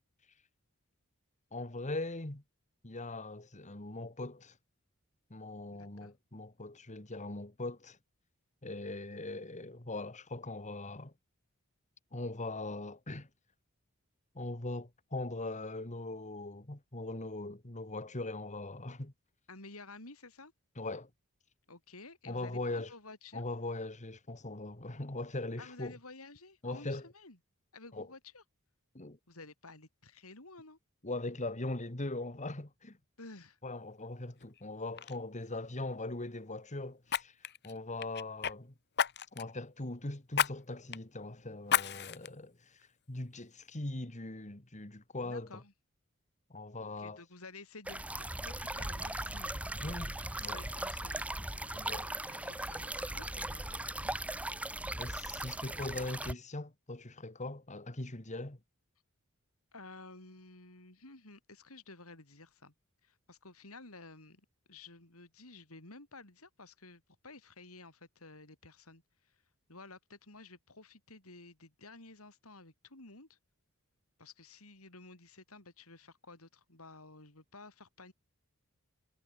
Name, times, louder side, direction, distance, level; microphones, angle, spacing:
voice 1, 1.5-2.4 2.8-4.6 5.3-8.0 8.6-11.1 12.1-13.3 14.3-19.1 20.8-21.1 22.3-22.9 23.3-26.0 26.6-27.1 27.9-28.1 28.9-29.2 31.0-33.0 33.6-37.3 37.6-38.7 39.3-45.6 46.5-47.2 49.8-50.1 50.4-50.6 51.8-52.1 55.0-58.6, left 2 dB, 35° left, 2.0 m, -40 dB
voice 2, 5.7-6.1 19.5-20.5 21.7-23.4 25.6-27.4 27.7-28.4 29.3-30.8 33.2-33.6 45.2-45.7 46.8-49.7 50.3-54.4 55.5-55.6 59.7-62.7 63.0-64.4 64.7-69.0 69.7-73.4 74.2-78.1, left 3 dB, 80° left, 5.3 m, -53 dB
Fire, 34.4-34.6 35.0-35.2 37.1-38.5 39.0-39.5 40.3-40.5 40.9-41.0 41.7-42.3 42.8-42.9, left 8 dB, 50° left, 1.8 m, -32 dB
small-stream-spatial-sound-rear, 47.8-56.3, right 1 dB, 5° right, 1.0 m, -38 dB
head